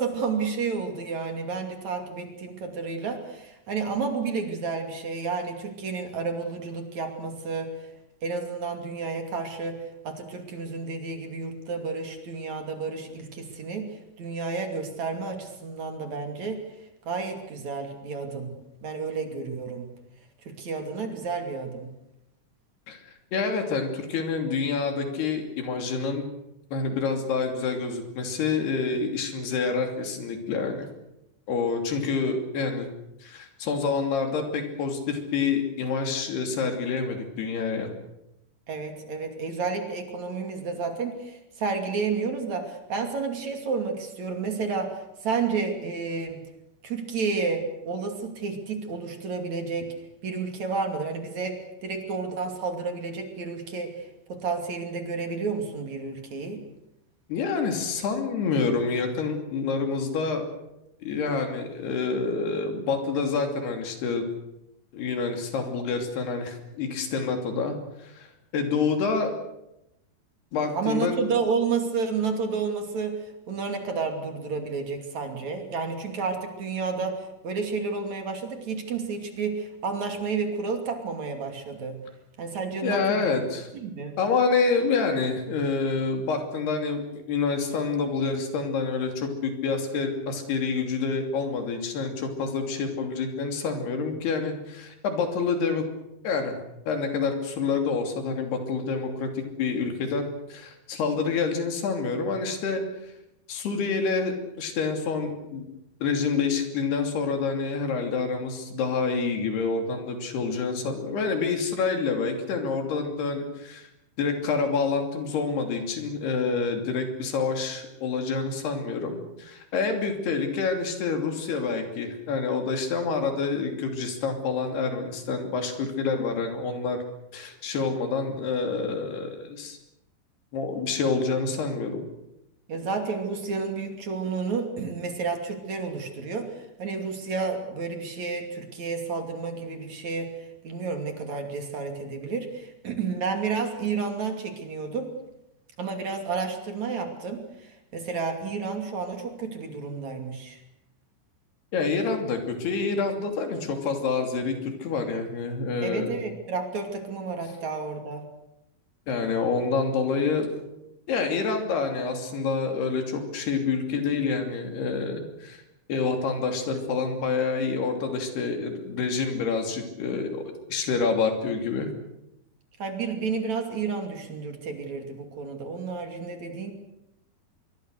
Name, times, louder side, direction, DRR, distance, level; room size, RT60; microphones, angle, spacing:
voice 1, 0.0-7.9 8.2-16.6 17.1-19.9 20.4-21.9 38.7-46.4 46.8-49.9 50.2-56.6 70.7-82.0 82.4-83.4 83.7-84.2 132.7-145.1 145.8-150.6 155.8-158.2 172.8-176.7, right 4 dB, 50° right, 5 dB, 3.7 m, -31 dB
voice 2, 23.3-26.3 26.7-30.9 31.5-32.9 33.2-37.9 57.3-60.4 61.0-64.3 64.9-69.3 70.5-71.2 82.8-83.7 84.2-95.9 96.2-96.6 96.9-103.1 103.5-105.6 106.0-113.9 114.2-127.0 127.3-129.8 130.5-132.0 151.7-156.2 159.1-160.5 161.1-165.6 165.9-170.4 170.7-171.9, left 4 dB, 85° left, 5 dB, 5.0 m, -27 dB
25.5 x 22.5 x 6.7 m, 0.89 s
omnidirectional pair, 4.5 m